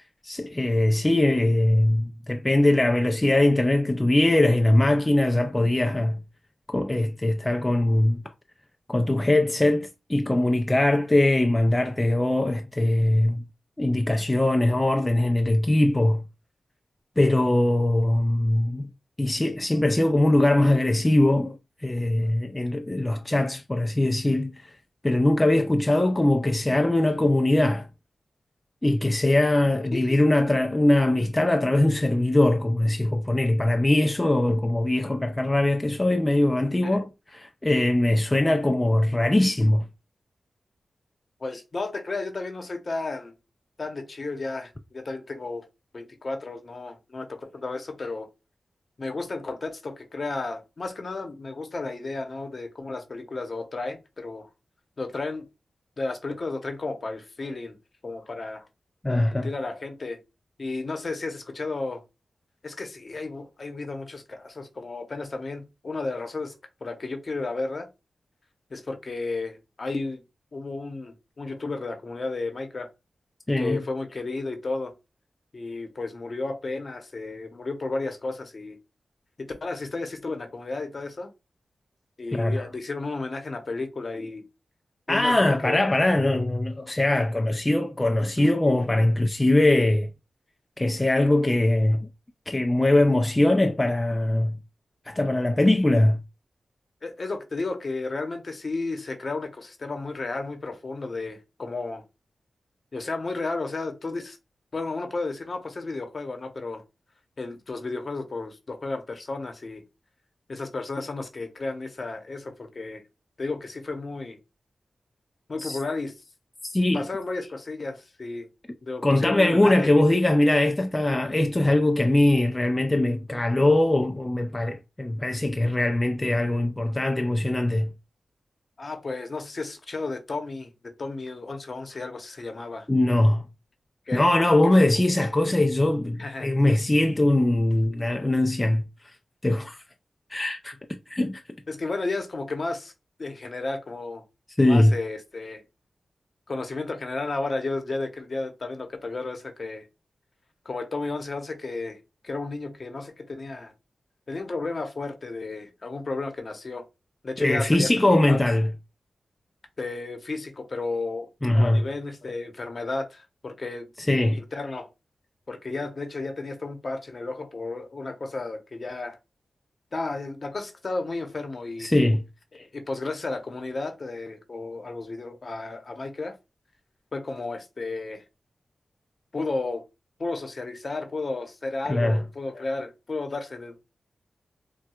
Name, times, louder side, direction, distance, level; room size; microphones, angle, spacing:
voice 1, 0.2-6.2 6.7-8.2 8.9-13.4 13.8-16.2 17.2-18.9 19.2-21.6 21.8-24.7 25.0-27.9 28.8-39.9 59.0-59.5 73.5-73.8 82.3-82.7 85.1-90.1 90.8-92.1 92.5-94.6 95.1-96.2 115.6-115.8 116.6-117.0 119.0-127.9 132.9-133.4 134.1-138.8 139.4-139.8 140.3-140.7 141.1-141.4 144.6-145.0 157.4-158.7 161.4-161.8 164.1-164.4 171.8-172.2 181.9-182.2, left 1 dB, 20° left, 0.4 m, -21 dB
voice 2, 29.9-30.3 36.8-37.1 41.4-43.4 43.8-45.7 45.9-48.3 49.0-54.5 55.0-55.4 56.0-57.8 58.0-58.7 59.3-60.2 60.6-62.0 62.6-66.5 66.8-67.9 68.7-70.2 70.5-72.9 73.6-74.9 75.5-78.8 79.4-81.3 82.2-84.5 85.1-85.8 97.0-102.0 102.9-104.4 104.7-106.8 107.4-109.8 110.5-113.0 113.4-114.4 115.5-116.1 116.9-118.5 118.8-119.9 128.8-132.9 134.1-134.2 136.2-136.5 140.5-140.6 141.7-142.9 143.2-144.2 144.7-145.6 146.5-149.9 150.6-153.7 154.3-156.8 157.2-158.4 159.8-161.3 161.5-163.9 164.3-164.9 165.5-169.2 169.9-171.9 172.5-176.4 177.1-178.2 179.3-179.8 180.2-183.8, left 3 dB, 50° left, 0.9 m, -33 dB
4.2 x 2.2 x 2.3 m
cardioid pair, 60°, 0 cm